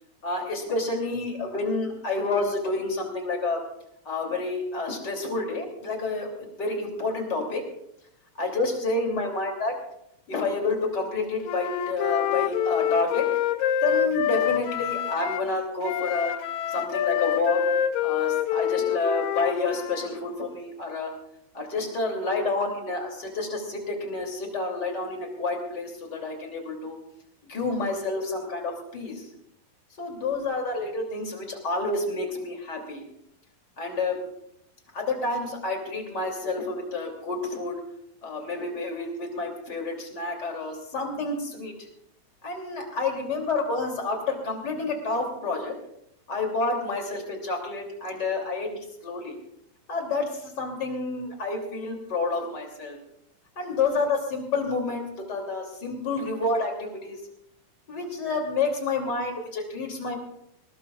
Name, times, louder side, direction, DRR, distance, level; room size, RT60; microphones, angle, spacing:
voice 1, 0.2-3.6 4.0-6.3 6.6-7.6 8.4-9.8 10.3-13.3 13.8-16.3 16.7-17.6 18.0-21.1 21.5-26.9 27.4-29.3 30.0-33.0 33.8-34.2 34.9-37.7 38.2-41.7 42.4-45.8 46.3-48.7 49.0-49.4 49.9-53.0 53.6-55.0 55.3-57.2 57.9-60.2, left 3 dB, 30° left, 2 dB, 3.3 m, -29 dB
Wind instrument woodwind instrument, 11.4-15.5 15.8-20.1, left 10 dB, 80° left, 1.7 m, -26 dB
21.0 x 19.5 x 2.5 m, 0.76 s
omnidirectional pair, 4.1 m